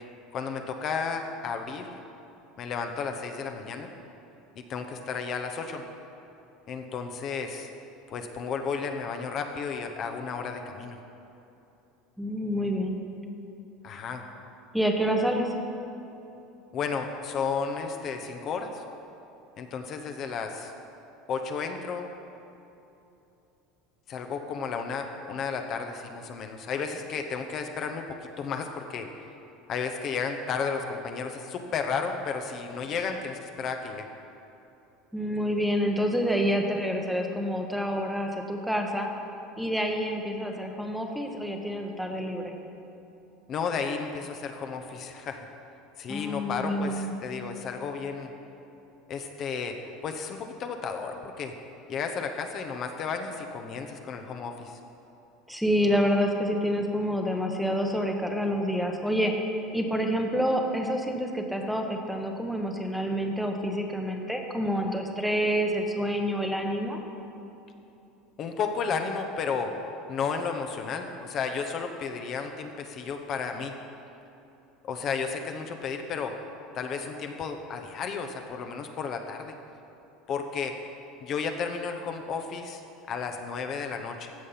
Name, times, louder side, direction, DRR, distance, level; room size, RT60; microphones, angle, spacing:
voice 1, 0.3-2.0 2.6-3.9 4.6-5.8 6.7-7.7 8.1-11.0 13.8-14.2 16.7-18.8 19.6-20.7 21.3-22.1 24.1-29.1 29.7-34.1 43.5-45.5 46.0-48.3 49.1-49.8 50.0-51.5 51.9-54.8 68.4-69.7 70.1-73.8 74.8-76.3 76.7-79.5 80.3-80.7 81.2-82.8 83.1-84.3, left 5 dB, 40° left, 5 dB, 0.8 m, -33 dB
voice 2, 12.2-13.0 14.7-15.5 35.1-39.1 39.6-42.5 46.1-47.1 55.5-59.3 59.7-67.0, equal, ahead, 3 dB, 0.9 m, -28 dB
15.0 x 5.5 x 5.6 m, 2.9 s
supercardioid pair, 130°, 0 cm